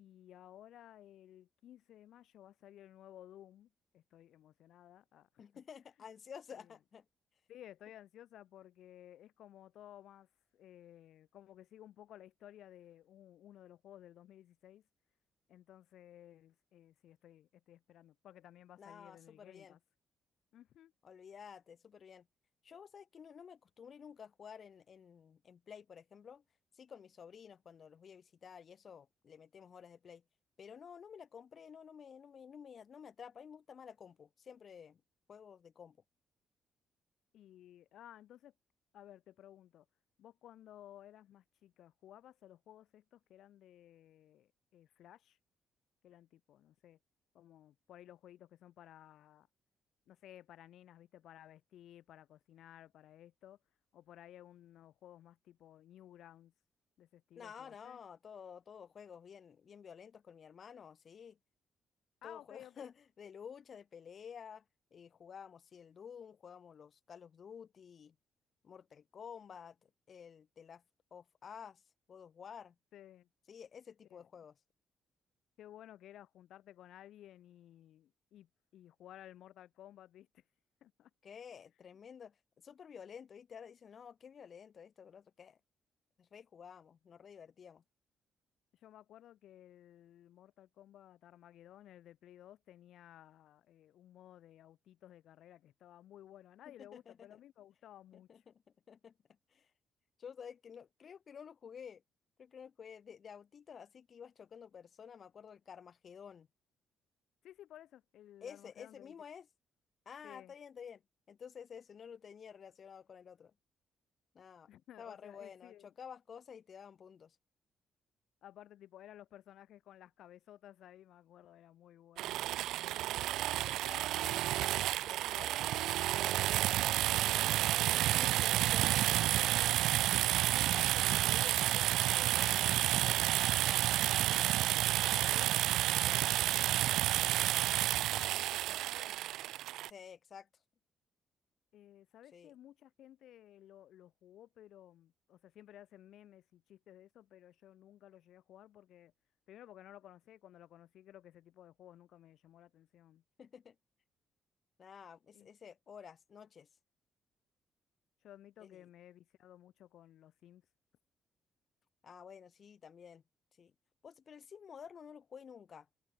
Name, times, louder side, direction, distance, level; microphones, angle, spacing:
voice 1, 0.0-5.6 6.0-6.1 6.5-6.7 7.5-14.9 15.5-19.8 20.5-20.9 37.3-38.5 38.9-39.9 40.2-45.4 46.0-47.0 47.3-49.5 50.1-53.6 53.9-56.5 57.0-58.0 62.2-62.9 72.9-73.3 74.1-74.3 75.6-80.4 80.8-81.1 88.7-98.4 107.4-109.1 110.2-110.5 114.7-115.9 118.4-122.4 136.7-139.1 141.7-149.1 149.5-153.2 155.3-155.5 158.2-160.6, left 12 dB, 75° left, 5.4 m, -57 dB
voice 2, 5.4-7.0 18.8-19.8 21.0-22.3 22.6-26.4 26.7-30.2 30.6-35.0 35.3-36.0 57.4-61.4 62.2-64.6 64.9-68.2 68.6-70.8 71.1-71.8 72.1-72.8 73.5-74.6 81.2-85.6 86.2-87.8 96.7-97.4 98.1-98.6 98.9-99.1 99.5-99.7 100.2-102.0 102.4-106.5 108.4-109.5 110.1-111.0 111.3-113.5 114.3-117.4 123.5-126.7 127.1-129.8 130.7-134.6 135.0-135.5 136.0-136.3 139.8-140.5 142.3-142.5 153.4-153.8 154.8-156.7 158.6-158.9 162.0-163.2 163.6-163.7 164.0-165.9, left 7 dB, 50° left, 5.9 m, -52 dB
sound 1, 122.2-139.9, right 15 dB, 85° right, 0.4 m, -30 dB
cardioid pair, 90°, 0 cm